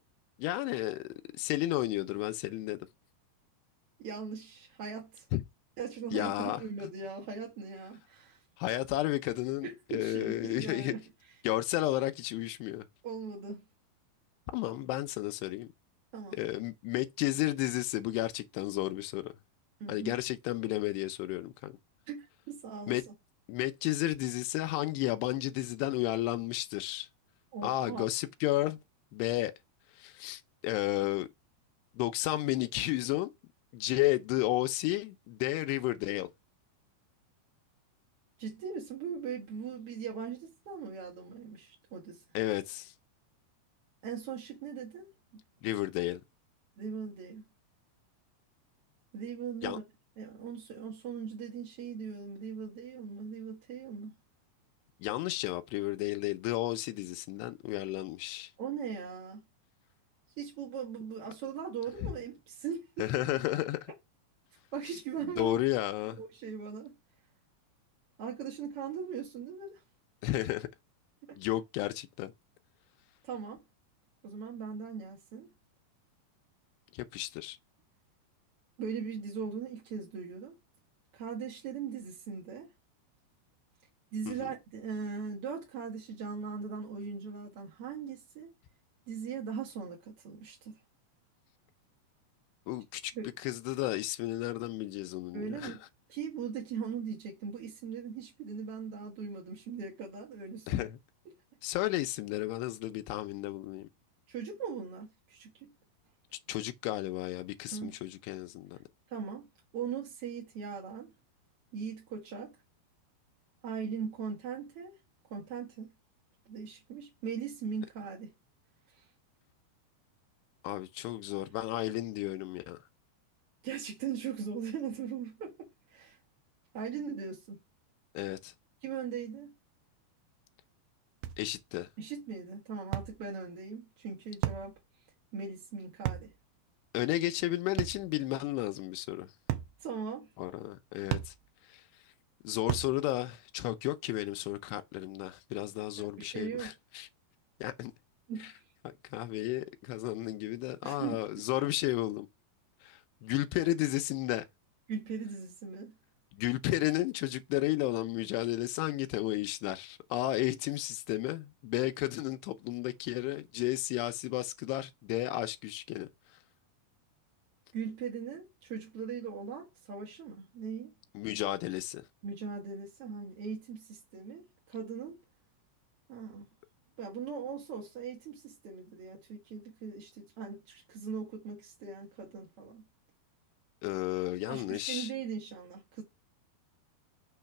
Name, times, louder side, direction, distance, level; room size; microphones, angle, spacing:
voice 1, 0.4-1.1 1.4-2.8 5.3-5.4 6.1-6.6 8.6-10.9 11.4-12.9 14.5-15.7 16.3-19.3 19.9-21.8 22.9-23.0 23.5-27.1 27.6-28.8 29.1-29.5 30.0-31.3 31.9-33.3 33.7-36.3 42.4-42.9 45.6-46.2 49.6-49.8 55.0-58.5 62.0-62.1 63.0-63.9 65.4-66.2 70.2-70.7 71.4-72.3 76.9-77.6 84.3-84.5 92.7-93.1 93.4-95.8 100.7-101.0 101.6-103.9 106.5-108.8 120.6-122.8 128.1-128.5 131.4-131.9 136.9-139.3 140.4-141.3 141.7-141.8 142.4-147.1 147.6-147.9 149.1-152.3 152.8-154.5 156.3-166.1 171.2-172.0 183.8-185.1, left 16 dB, 85° left, 2.7 m, -32 dB
voice 2, 4.0-5.2 5.8-8.4 9.6-11.0 13.0-13.6 16.1-16.4 19.8-20.1 22.1-23.1 27.5-28.1 38.4-42.2 44.0-45.4 46.8-47.4 49.1-49.8 50.2-54.1 58.6-59.4 60.4-63.1 64.7-65.6 66.2-67.0 68.2-69.8 71.2-71.4 73.2-73.6 74.2-75.5 78.8-80.5 81.1-82.7 84.1-88.5 89.1-90.8 93.1-93.3 95.3-95.8 96.1-100.8 104.3-105.7 107.7-108.0 109.1-109.5 109.7-111.1 111.7-112.6 113.6-114.9 115.3-115.9 116.5-118.3 118.9-119.0 123.6-126.2 126.7-127.6 128.8-129.5 132.0-134.7 135.3-136.3 139.8-140.3 145.9-146.7 148.3-148.6 150.8-151.2 154.9-156.0 167.7-170.9 172.2-175.2 176.1-176.5 177.0-182.8 184.5-186.0, right 6 dB, 55° right, 1.8 m, -40 dB
sound 1, 131.2-131.5 132.9-133.2 134.4-134.7 136.1-136.3 137.8-138.0 139.5-139.7 141.1-141.4 142.7-142.9, right 13 dB, 80° right, 2.3 m, -33 dB
6.4 x 3.1 x 5.8 m
omnidirectional pair, 4.7 m